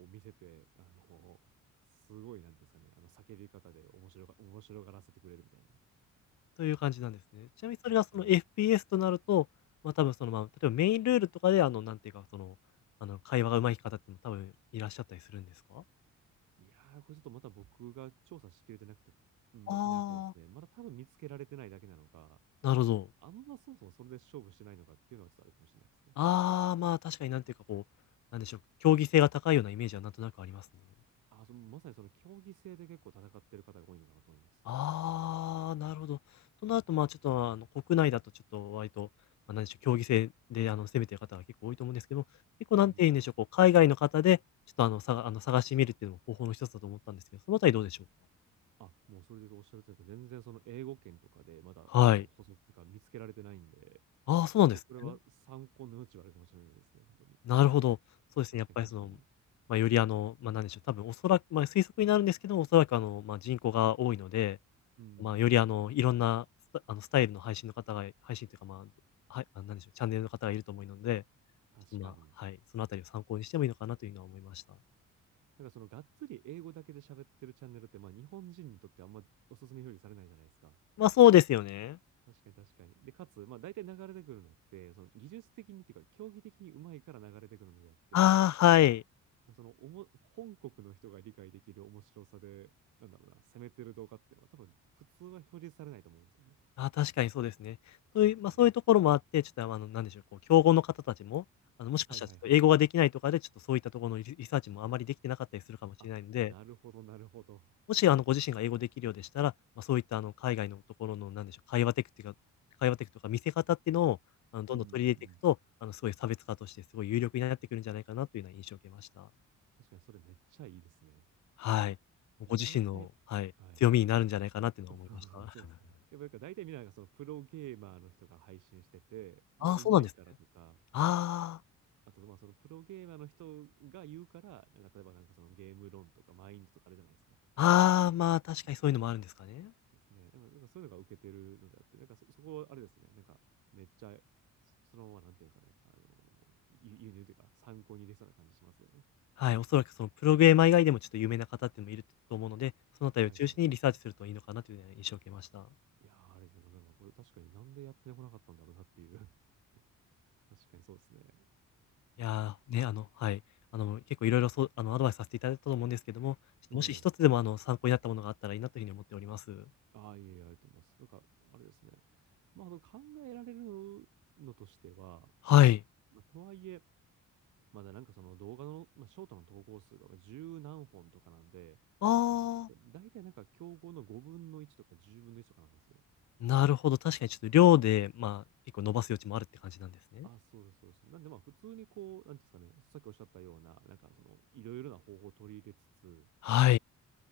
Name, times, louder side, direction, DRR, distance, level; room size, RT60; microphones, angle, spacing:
voice 1, 0.0-1.4 1.9-5.7 7.9-8.3 16.6-19.0 19.5-22.4 23.2-26.2 31.3-34.7 42.8-43.0 48.8-54.0 54.9-57.4 58.5-59.3 65.0-65.6 71.7-72.3 75.6-80.8 82.3-88.3 89.5-92.7 93.0-96.6 102.1-102.5 106.0-107.6 114.7-115.4 119.7-121.2 122.5-123.1 123.6-123.8 124.9-130.3 130.5-130.8 132.1-137.4 138.6-138.7 139.9-143.4 143.7-144.2 144.6-146.4 146.7-149.0 153.3-154.0 156.0-159.3 159.7-159.8 160.5-161.4 162.7-162.8 166.7-167.0 169.9-174.1 174.4-175.3 176.1-176.8 177.7-181.8 182.7-186.0 190.2-196.3, right 14 dB, 85° right, 3.8 m, -50 dB
voice 2, 6.6-9.4 9.8-12.0 12.3-12.5 13.0-14.0 14.2-15.0 15.3-15.4 15.7-15.8 19.7-20.3 22.6-23.1 26.2-27.4 27.7-27.8 28.3-30.6 34.7-36.2 36.6-38.2 38.5-39.1 39.5-41.1 41.3-42.2 42.7-44.4 44.8-47.2 47.5-48.0 51.9-52.3 54.3-54.8 55.0-55.1 57.5-58.0 58.4-59.1 59.7-64.6 65.2-66.4 66.9-68.9 69.3-71.2 71.9-72.1 72.4-74.3 81.0-82.0 88.1-89.0 96.8-97.8 98.1-100.1 100.5-100.9 101.2-101.4 101.8-103.4 103.7-106.5 107.9-111.9 112.2-112.3 112.8-113.0 113.2-114.2 114.5-115.1 115.4-115.6 115.8-116.4 116.9-118.6 119.2-119.3 121.6-122.0 122.5-123.0 123.3-123.5 123.8-124.9 125.4-125.5 129.6-130.1 130.9-131.6 137.6-139.7 149.4-151.5 151.8-152.0 152.3-152.7 153.0-155.6 162.2-163.4 163.7-165.1 165.4-166.3 166.7-169.6 175.5-175.8 182.0-182.7 186.4-188.4 188.8-189.4 189.8-189.9 190.2-190.3 196.4-196.8, left 13 dB, 65° left, 1.0 m, -28 dB
open air
cardioid pair, 90°, 30 cm